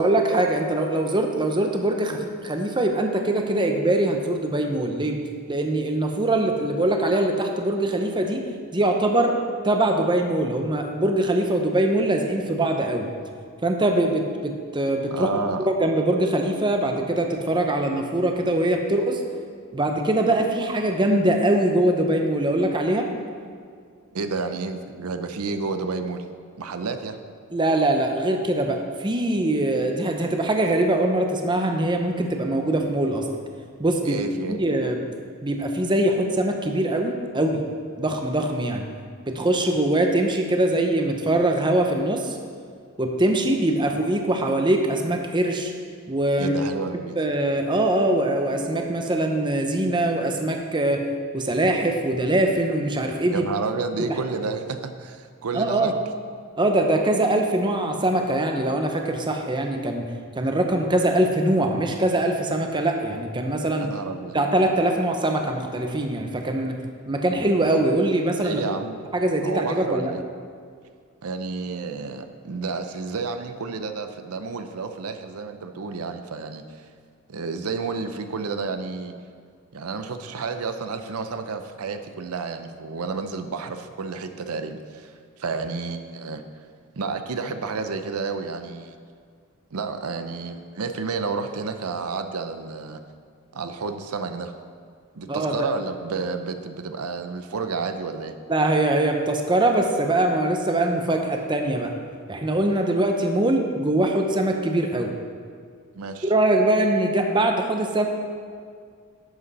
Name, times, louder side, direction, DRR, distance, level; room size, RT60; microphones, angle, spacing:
voice 1, 0.0-5.2 5.5-8.4 8.7-9.4 9.6-13.1 13.6-15.3 15.6-19.2 19.7-23.1 27.5-33.2 33.8-34.2 34.5-35.0 35.4-37.6 38.0-38.9 39.3-42.4 43.0-45.7 46.1-46.6 47.2-51.0 51.3-53.5 55.5-55.9 56.6-60.0 60.4-63.9 64.3-66.7 67.1-68.6 69.1-70.1 95.3-95.5 98.5-101.9 102.3-105.1 106.2-108.1, right 1 dB, 20° right, 3 dB, 0.8 m, -22 dB
voice 2, 15.1-15.7 24.1-26.2 26.6-27.2 34.0-34.6 46.4-47.2 53.3-55.9 63.8-64.4 68.4-69.1 69.4-70.2 71.2-76.9 77.3-79.2 79.7-86.4 87.0-89.0 89.7-93.0 93.5-94.5 95.1-98.4 106.0-106.3, right 4 dB, 85° right, 8 dB, 0.6 m, -30 dB
11.0 x 7.8 x 4.1 m, 2.1 s
head